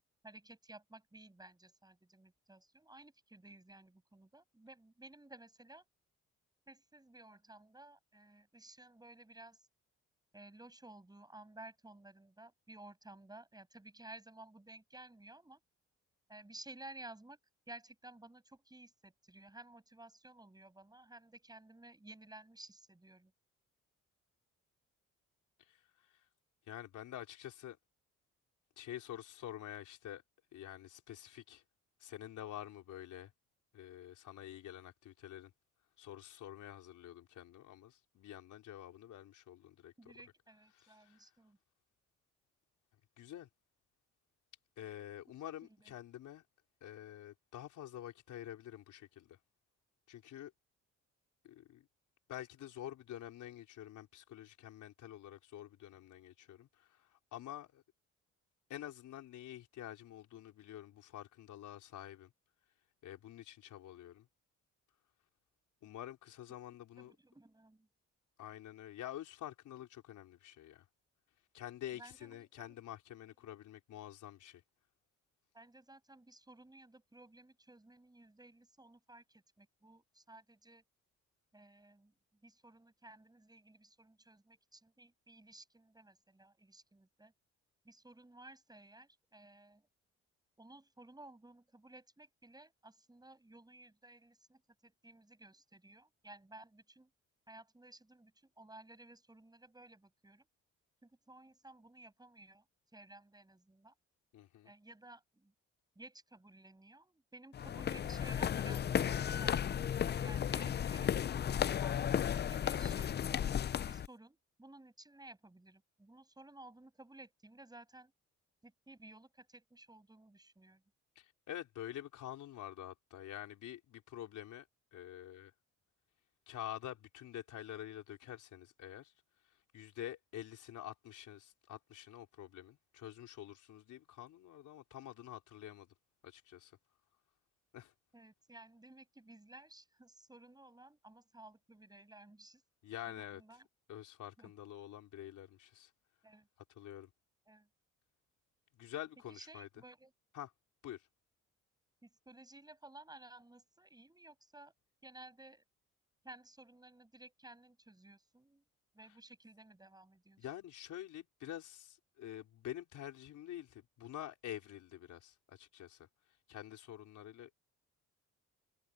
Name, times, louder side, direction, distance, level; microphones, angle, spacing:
voice 1, 0.2-5.8 6.7-9.7 10.3-15.6 16.3-17.4 17.7-23.3 40.0-41.6 45.5-45.6 45.8-45.9 66.9-67.9 71.9-72.8 75.5-80.8 81.5-87.3 87.8-89.9 90.6-97.1 97.5-100.5 101.0-102.6 102.9-103.9 104.6-105.5 105.9-109.6 109.9-111.1 111.7-113.3 113.7-118.1 118.6-120.8 138.1-142.6 143.1-143.7 144.4-144.5 146.2-146.5 147.5-147.7 149.3-150.1 152.0-154.7 155.0-155.6 156.2-158.6 158.9-160.5, right 2 dB, 15° right, 7.7 m, -56 dB
voice 2, 25.6-26.2 26.7-27.8 28.8-30.2 30.5-31.6 32.0-33.3 33.7-35.5 36.0-39.9 40.7-41.3 43.2-43.5 44.8-46.4 46.8-49.4 50.1-50.5 51.4-51.9 52.3-57.8 58.7-62.3 63.0-64.3 65.8-67.1 68.4-70.8 71.5-74.6 104.3-104.7 121.1-125.5 126.5-129.1 129.4-135.9 136.2-136.8 137.7-137.9 142.8-143.4 143.9-145.9 146.8-147.1 148.7-149.7 150.3-150.5 150.8-151.1 160.4-166.1 166.5-167.6, left 12 dB, 80° left, 4.6 m, -48 dB
sound 1, 107.5-114.1, left 9 dB, 35° left, 0.5 m, -34 dB
cardioid pair, 90°, 30 cm